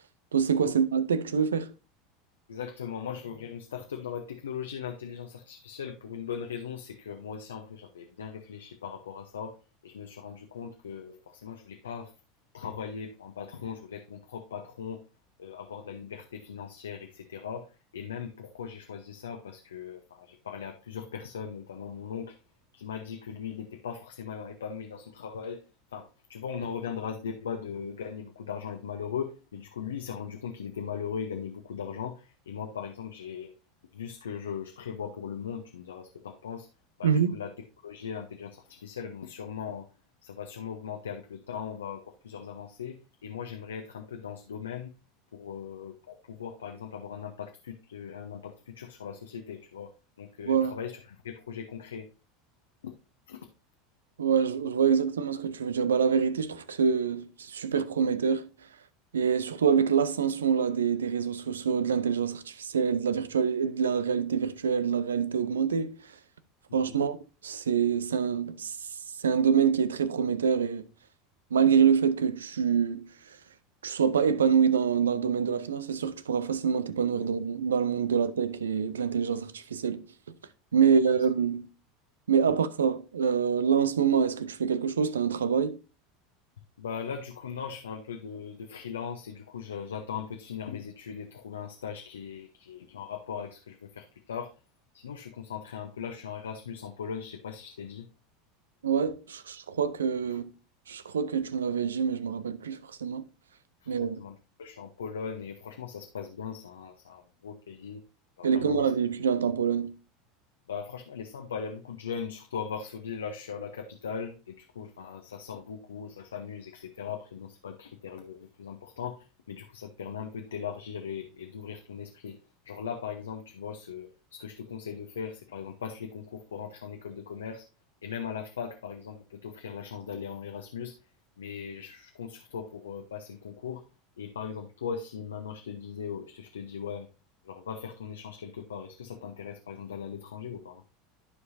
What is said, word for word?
Toi, c'est quoi? C'est dans la tech que tu veux faire? Exactement. Moi, je vais ouvrir une start-up dans la technologie et l'intelligence artificielle pour une bonne raison, c'est que moi aussi, en fait, j'avais bien réfléchi par rapport à ça et je me suis rendu compte que forcément, je voulais pas travailler pour un patron, je voulais être mon propre patron, euh, avoir de la liberté financière, et cetera. Et même pourquoi j'ai choisi ça, parce que enfin, j'ai parlé à plusieurs personnes, notamment mon oncle, qui m'a dit que lui, il n'était pas forcément épanoui dans son travail. Enfin, tu vois, on en reviendra à ce débat de gagner beaucoup d'argent et être malheureux, mais du coup, lui, il s'est rendu compte qu'il était malheureux et gagnait beaucoup d'argent. Et moi, par exemple, j'ai vu ce que je, je prévois pour le monde, tu me diras ce que tu en penses. Bah, du coup, Mhm. la technologie et l'intelligence artificielle elles vont sûrement, ça va sûrement augmenter avec le temps, on va avoir plusieurs avancées. Et moi, j'aimerais être un peu dans ce domaine pour, euh, pour pouvoir, par exemple, avoir un impact, fut- euh, un impact futur sur la société, tu vois. Donc, euh, Ouais, travailler sur des projets concrets. ouais, je, je vois exactement ce que tu veux dire. Bah, la vérité, je trouve que c'est c'est super prometteur. Et surtout avec l'ascension là, des, des réseaux sociaux, de l'intelligence artificielle, de la virtuelle, de la réalité virtuelle, de la réalité augmentée. Franchement, c'est c'est un, c'est un domaine qui est très prometteur et malgré le fait que tu tu sois pas épanoui dans, dans le domaine de la finance, c'est sûr que tu pourras facilement t'épanouir dans, dans le monde de la tech et de l'intelligence artificielle. Mais, C'est ça. euh, mais à part ça, euh, là en ce moment, est-ce que tu fais quelque chose? Tu as un travail? Bah là, du coup, non, je fais un peu de, de freelance et du coup, je- j'attends un peu de finir mes études et de trouver un stage qui est, qui est, qui est en rapport avec ce que je veux faire plus tard. Sinon, je suis concentré un peu. Là, je suis en Erasmus en Pologne, je sais pas si je t'ai dit. Ouais, je, je crois que, je crois que tu me l'avais dit, mais je me rappelle plus forcément. Mais ouais. Exactement. Je suis en Pologne et franchement, ça se passe bien. C'est un, c'est un beau pays. Bah, Elle est comment vraiment, la vie c'est- étudiante en Pologne? bah, franchement, elle est sympa. Il y a beaucoup de jeunes, surtout à Varsovie. Là, je suis à la capitale et du coup, enfin, ça sort beaucoup, ça s'amuse, et cetera. Après, bon, c'est pas le critère le, le plus important, mais du coup, ça te permet un peu de t'élargir et, et d'ouvrir ton esprit. Genre là, par exemple, tu vois, ce, ce que je te conseille de faire, c'est par exemple passer les concours pour entrer en école de commerce. Et même à la fac, par exemple, on peut t'offrir la chance d'aller en Erasmus. Mais je je compte sur toi pour euh, passer le concours. Et par exemple, toi, si maintenant je te disais, oh, je te, je te dis, ouais, genre va faire ton échange quelque part, est-ce que ça t'intéresse par exemple d'aller à l'étranger ou pas?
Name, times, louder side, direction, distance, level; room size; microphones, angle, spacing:
voice 1, 0.3-1.7 37.0-37.4 50.5-50.8 54.2-58.5 59.1-66.1 66.7-68.9 69.2-70.9 71.5-73.4 73.8-80.1 80.7-81.7 82.3-85.8 98.8-100.4 100.9-103.2 103.9-104.2 108.4-109.9, right 7 dB, 75° right, 0.6 m, -26 dB
voice 2, 2.5-9.6 9.8-12.1 12.5-15.0 15.4-17.7 17.9-22.4 22.7-25.6 25.9-33.5 33.9-36.7 37.0-39.9 40.2-44.9 45.3-49.9 50.2-52.1 52.8-52.9 53.3-53.5 66.8-67.0 86.8-94.5 94.9-98.1 100.3-100.4 103.8-108.0 108.4-108.9 110.7-122.4 122.6-127.6 128.0-130.9 131.4-133.8 134.2-137.1 137.4-140.8, left 7 dB, 75° left, 0.8 m, -39 dB
13.0 x 4.7 x 2.6 m
figure-of-eight pair, 80°, 0 cm